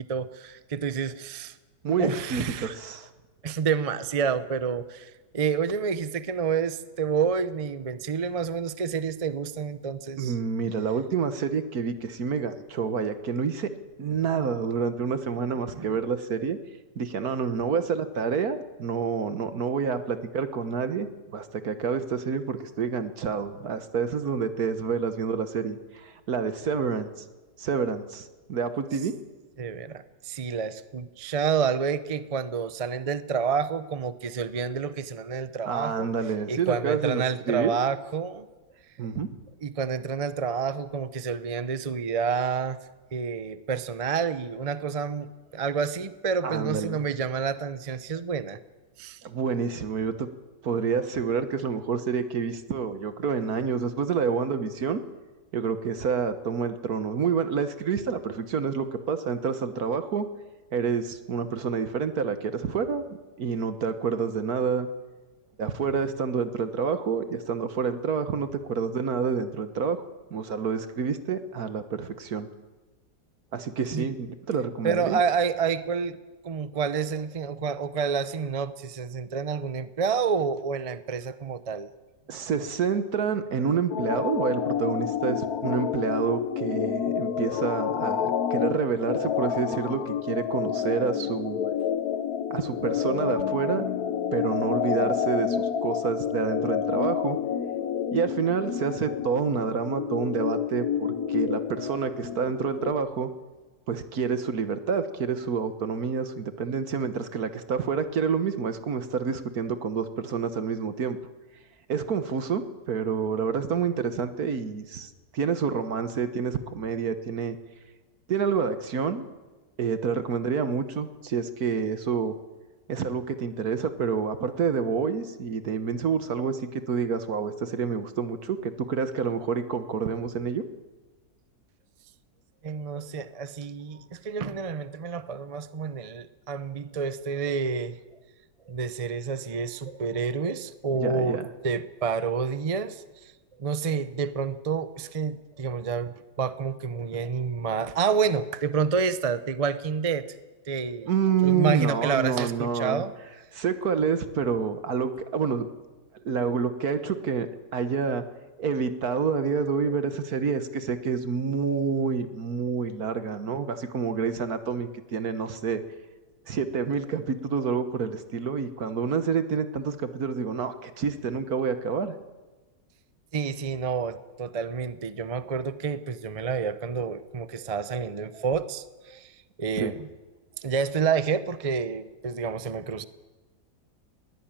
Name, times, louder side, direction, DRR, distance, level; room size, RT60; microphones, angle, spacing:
voice 1, 0.0-1.6 2.0-2.8 3.4-10.4 15.7-16.0 29.6-36.1 36.5-38.5 39.6-42.8 43.1-48.6 49.0-49.2 73.9-74.1 74.8-76.2 76.4-81.9 82.3-82.5 132.6-138.0 138.7-143.3 143.6-150.3 150.7-151.1 151.4-153.1 159.9-160.0 173.3-180.1 180.6-183.1, right 6 dB, 45° right, 14 dB, 0.4 m, -29 dB
voice 2, 1.8-3.1 10.2-13.7 14.0-16.6 17.0-27.1 27.6-29.1 35.7-37.8 39.0-39.3 46.4-47.0 49.2-50.3 50.6-55.0 55.5-60.3 60.7-64.9 65.6-70.0 70.3-72.5 73.5-75.2 82.3-91.6 92.5-93.9 94.3-97.4 98.1-103.3 103.9-111.2 111.9-117.6 118.3-119.3 119.8-122.4 122.9-130.6 140.9-141.5 151.1-153.0 153.5-155.7 156.1-157.5 157.7-158.2 158.6-165.8 166.5-172.2 179.8-179.9, right 6 dB, 65° right, 10 dB, 1.7 m, -28 dB
sound 1, 83.9-102.9, left 8 dB, 70° left, 1.5 m, -29 dB
21.5 x 17.0 x 8.9 m, 1.3 s
omnidirectional pair, 1.7 m